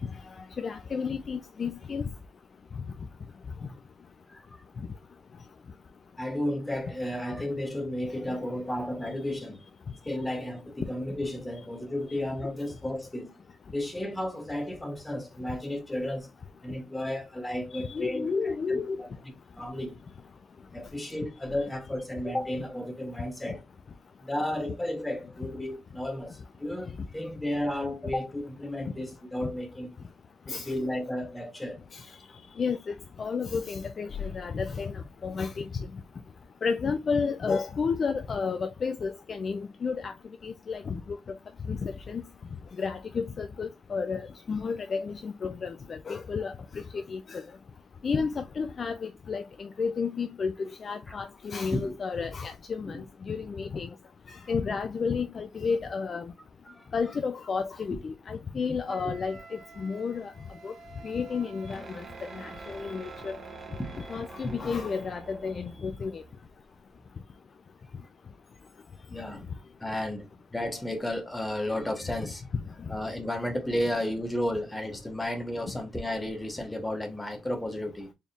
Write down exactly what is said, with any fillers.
Should actively teach these skills? I do, in fact, uh, I think they should make it a core part of education. Skills like empathy, communications, and positivity are not just soft skills. They shape how society functions. Imagine if children and employers alike were trained to handle conflict calmly, appreciate other efforts, and maintain a positive mindset. The ripple effect would be enormous. Do you think there are ways to implement this without making it feel like a lecture? Yes, it's all about integration rather than a formal teaching. For example, uh, schools or uh, workplaces can include activities like group reflection sessions, gratitude circles, or uh, small recognition programs where people uh, appreciate each other. Even subtle habits like encouraging people to share positive news or uh, achievements during meetings can gradually cultivate a culture of positivity. I feel uh, like it's more uh, about creating environments that naturally nurture positive behavior rather than enforcing it. Yeah, and that's make a, a lot of sense. Uh, environment play a huge role, and it's remind me of something I read recently about like micro positivity.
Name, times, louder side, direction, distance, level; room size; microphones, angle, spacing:
voice 1, 0.6-2.0 17.7-19.0 30.5-30.7 31.9-32.0 32.6-35.7 36.6-40.1 40.4-41.2 41.7-42.2 42.8-47.4 48.0-53.9 54.3-56.3 56.9-59.4 59.8-60.3 60.6-60.7 61.0-63.4 64.0-66.2, left 5 dB, 35° left, 0.3 m, -32 dB
voice 2, 4.3-4.6 6.2-9.6 10.0-13.3 13.7-16.3 16.6-18.8 19.5-19.9 20.7-23.6 24.2-29.9 30.5-31.8 51.1-51.2 51.7-51.9 52.8-53.0 56.7-56.9 58.5-58.6 58.9-59.1 63.8-64.0 64.4-64.8 69.1-69.5 69.8-72.4 72.9-78.1, left 1 dB, 10° left, 0.9 m, -33 dB
Wind instrument woodwind instrument, 58.9-64.3, right 4 dB, 85° right, 1.0 m, -50 dB
sound 1, 61.7-67.1, right 3 dB, 25° right, 0.6 m, -46 dB
4.1 x 3.5 x 2.3 m
cardioid pair, 165°, 0 cm